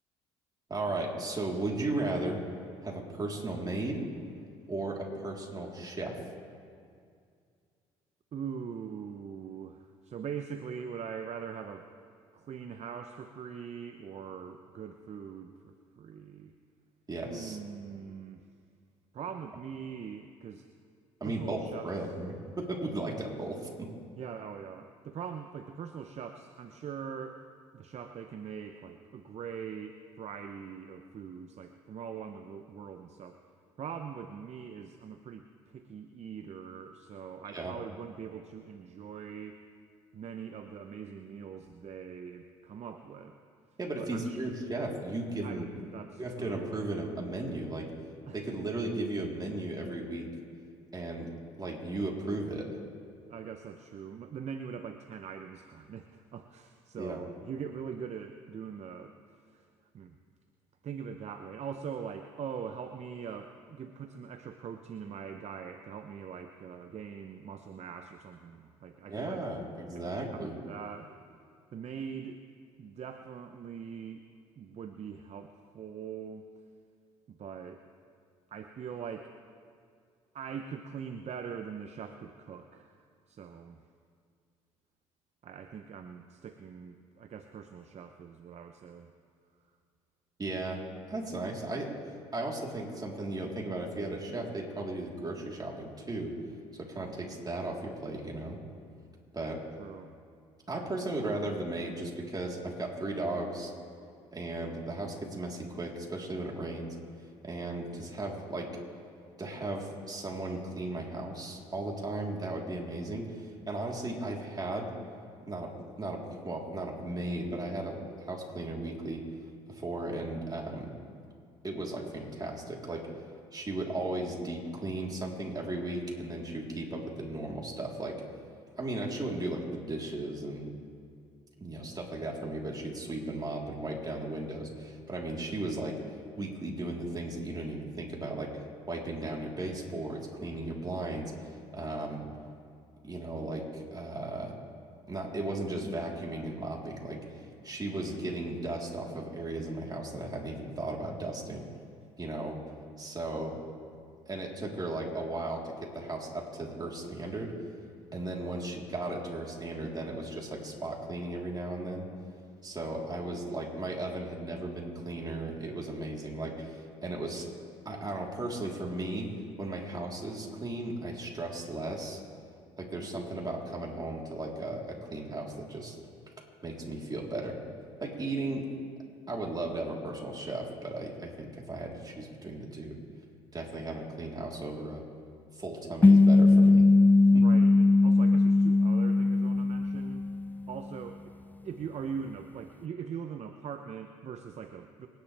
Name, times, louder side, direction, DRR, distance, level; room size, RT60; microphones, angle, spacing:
voice 1, 0.7-2.4 2.8-4.0 4.7-6.2 17.1-17.6 21.2-23.9 37.5-37.7 43.8-45.7 46.2-47.9 48.3-50.3 50.9-51.3 51.6-52.7 57.0-57.2 69.1-70.6 90.4-90.8 91.1-91.9 92.3-96.3 96.8-98.6 99.3-99.6 100.7-103.7 104.3-107.0 107.4-108.7 109.4-114.9 115.4-115.7 116.0-119.2 119.7-120.9 121.6-123.1 123.5-128.2 128.8-130.7 131.6-136.0 136.4-142.3 143.0-144.5 145.1-151.6 152.2-152.6 153.0-153.6 154.3-157.5 158.1-162.1 162.6-167.5 167.9-169.3 169.6-172.2 172.8-176.0 176.6-177.6 178.0-178.7 179.3-183.0 183.5-185.0 185.5-186.8 187.3-187.4, right 2 dB, 25° right, -2 dB, 3.7 m, -36 dB
voice 2, 8.3-11.9 12.3-16.5 17.3-18.4 19.1-20.7 21.2-21.9 24.2-27.4 27.7-33.4 33.8-39.6 40.1-43.4 44.0-44.4 45.4-46.8 48.3-48.4 53.3-59.6 59.9-60.2 60.8-69.4 69.9-71.1 71.7-72.4 72.8-74.2 74.6-76.5 77.3-77.8 78.5-79.3 80.3-83.0 83.3-83.8 85.4-89.1 97.0-97.2 99.8-100.1 151.5-151.6 173.0-173.2 187.3-190.2 190.7-191.3 191.6-195.1, right 7 dB, 50° right, 7 dB, 0.8 m, -42 dB
sound 1, 186.0-190.7, left 3 dB, 10° left, 0.3 m, -20 dB
27.5 x 10.5 x 3.5 m, 2.2 s
hypercardioid pair, 65°, 15 cm